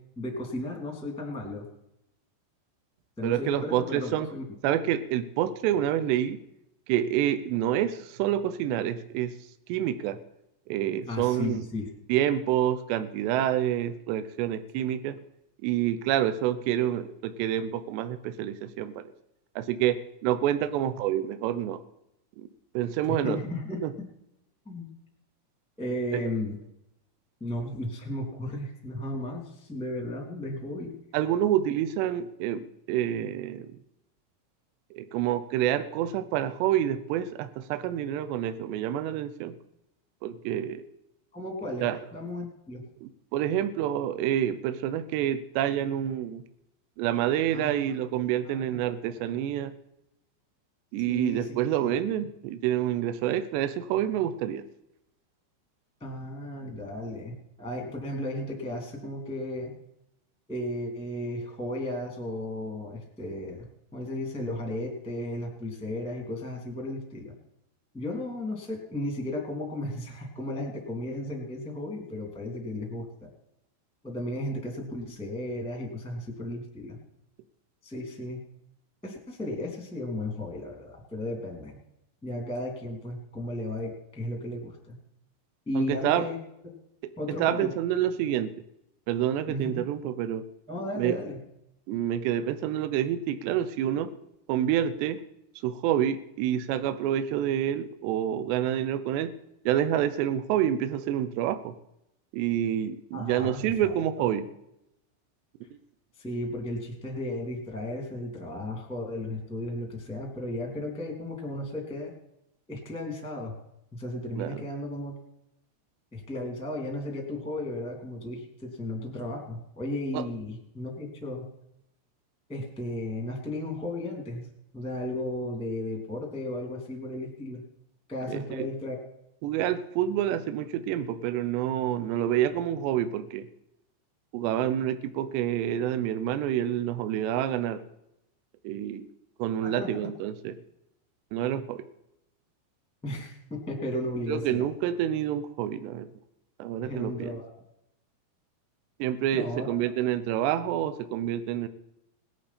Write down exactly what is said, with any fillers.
de cocinar no soy tan malo. Pero es que los postres son... ¿Sabes que el postre, una vez leí, que eh, no es solo cocinar, es, es química? Eh, ah, son sí, sí. tiempos, cantidades, reacciones químicas. Y claro, eso requiere un, requiere un poco más de especialización, parece. Así que no cuenta como hobby, mejor no. Pensemos en otro. eh, no, no se me ocurre nada más, de verdad, de hobby. Algunos utilizan eh, eh, eh, como crear cosas para hobby y después hasta sacan dinero con eso. Me llama la atención. Porque... ¿Cómo cuál? Dame por ejemplo, eh, personas que tallan un, la madera y lo convierten en artesanía y sí, después sí, lo venden y tienen un ingreso extra. Ese hobby me gustaría. Ah, dale. Hay, por ejemplo, hay gente que hace como que eh, eh, joyas o, este, ¿cómo se dice? Los aretes, las pulseras y cosas así por el estilo. Yo no, no sé ni siquiera cómo comenzar, cómo la gente comienza en ese hobby, pero parece que les gusta. O también hay gente que hace pulseras y cosas así por el estilo. Sí, sí. Ese sería, ese sería un buen hobby, la verdad, pero depende. Ya cada quien, pues, cómo le va y qué es lo que le gusta. Y Aunque estaba, estaba pensando en lo siguiente. Perdona que te interrumpa, pero no, dale, me, dale. me quedé pensando en lo que dijiste. Y claro, si uno convierte su hobby y saca provecho de él o gana dinero con él, ya deja de ser un hobby, empieza a ser un trabajo y Ajá, ya no sirve exacto. como hobby. Sí, porque el chiste es de distraerse del trabajo, de los estudios, lo que sea, pero ya creo que hay como que uno se queda esclavizado, o sea, se termina claro. quedando como esclavizado, ya no sería tu hobby, ¿verdad? Como tú dijiste, sino tu trabajo. Oye, y oh. no he hecho, este, ¿no has tenido un hobby antes? O sea, algo de deporte o algo así por el estilo. ¿Qué haces para distraer? Jugué al fútbol hace mucho tiempo, pero no, no lo veía como un hobby porque jugaba en un equipo que era de mi hermano y él nos obligaba a ganar y con un látigo, entonces no era un hobby. Era una Creo que nunca he tenido un hobby, la verdad. Ahora que lo pienso. Siempre no. se convierten en trabajo o se convierten en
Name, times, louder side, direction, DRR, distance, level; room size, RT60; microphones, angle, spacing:
voice 1, 0.1-1.6 3.2-4.4 11.1-11.9 23.2-24.1 24.6-24.9 25.8-26.6 27.4-30.9 41.3-42.9 47.5-47.8 48.4-48.8 49.3-49.4 51.1-51.9 56.0-59.7 60.5-67.3 67.9-73.3 74.0-77.0 77.8-78.4 79.0-81.8 82.2-84.9 85.6-86.4 87.2-87.7 89.5-89.8 90.7-91.4 103.1-104.3 106.2-112.1 112.7-113.5 113.9-115.1 116.1-121.5 122.5-124.5 124.7-127.6 128.1-129.0 139.6-140.1 143.0-144.6 146.8-147.5 149.3-149.7, left 1 dB, ahead, 0 dB, 1.3 m, -35 dB
voice 2, 3.2-4.3 4.6-6.4 6.9-9.3 9.7-10.2 10.7-11.6 12.1-15.2 15.6-19.0 19.6-21.8 22.7-23.4 23.8-23.9 26.1-26.3 31.1-32.6 32.9-33.7 34.9-39.6 40.2-40.8 41.8-42.0 43.0-46.4 47.0-49.7 50.9-54.6 85.8-86.3 87.0-87.1 87.4-88.5 89.1-90.4 91.0-91.2 91.9-94.1 94.5-95.2 95.6-99.3 99.7-101.7 102.3-104.5 114.4-114.6 120.1-120.2 128.3-128.7 129.4-133.5 134.3-137.8 138.6-139.1 139.4-140.5 141.3-141.8 144.3-146.1 146.6-147.3 149.0-151.7, right 11 dB, 85° right, 11 dB, 2.4 m, -28 dB
19.0 x 11.0 x 4.3 m, 0.83 s
omnidirectional pair, 5.8 m